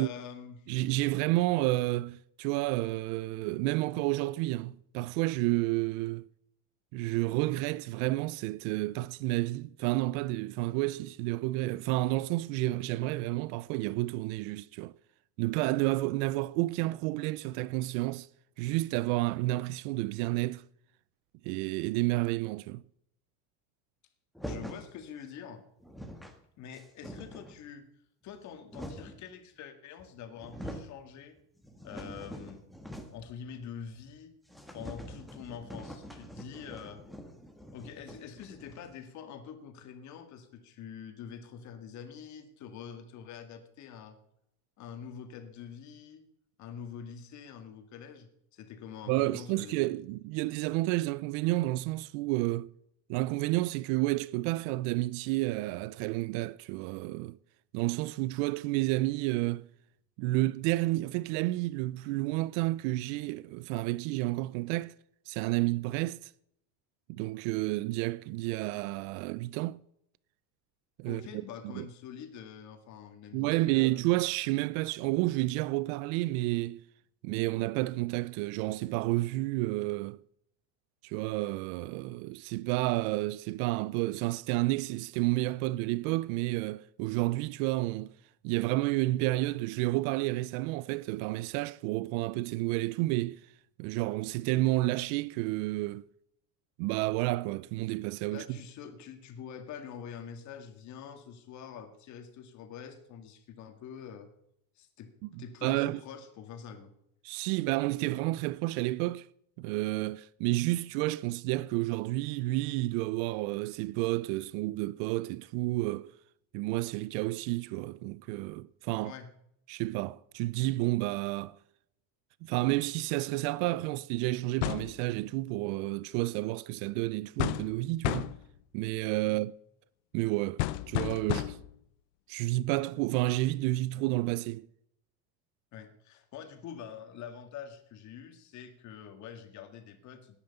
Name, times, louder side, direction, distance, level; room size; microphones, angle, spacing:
voice 1, 0.0-0.7 24.5-25.6 26.6-27.9 28.2-31.4 31.8-32.6 33.1-34.3 34.7-37.0 37.7-44.2 44.8-46.2 46.6-49.9 71.0-74.0 98.3-104.3 104.8-105.1 105.4-106.9 119.0-119.3 129.2-129.4 135.7-140.4, left 7 dB, 45° left, 2.2 m, -45 dB
voice 2, 0.7-6.2 6.9-14.9 15.4-18.3 18.6-20.6 21.4-22.8 49.1-52.7 53.1-57.4 57.7-59.7 60.2-64.9 65.3-66.3 67.1-69.8 71.0-71.2 71.7-71.9 73.3-76.8 77.2-80.2 81.0-88.1 88.4-93.4 93.8-96.1 96.8-98.6 105.6-106.0 107.2-109.3 109.6-116.1 116.5-119.1 119.7-121.6 122.4-128.3 128.7-129.5 130.1-131.6 132.3-134.7, right 19 dB, 70° right, 0.6 m, -30 dB
sound 1, 24.4-24.9 25.5-25.6 25.8-26.4 26.7-27.6 28.3-29.2 30.0-30.1 30.4-31.0 31.4-33.3 33.6-33.7 34.0-34.1 34.5-39.0, equal, ahead, 1.5 m, -44 dB
Knocking on the door with a fist, 124.6-125.0 127.4-127.8 128.0-128.5 130.6-131.7, left 16 dB, 75° left, 0.8 m, -32 dB
18.0 x 9.9 x 5.5 m
cardioid pair, 150°, 40 cm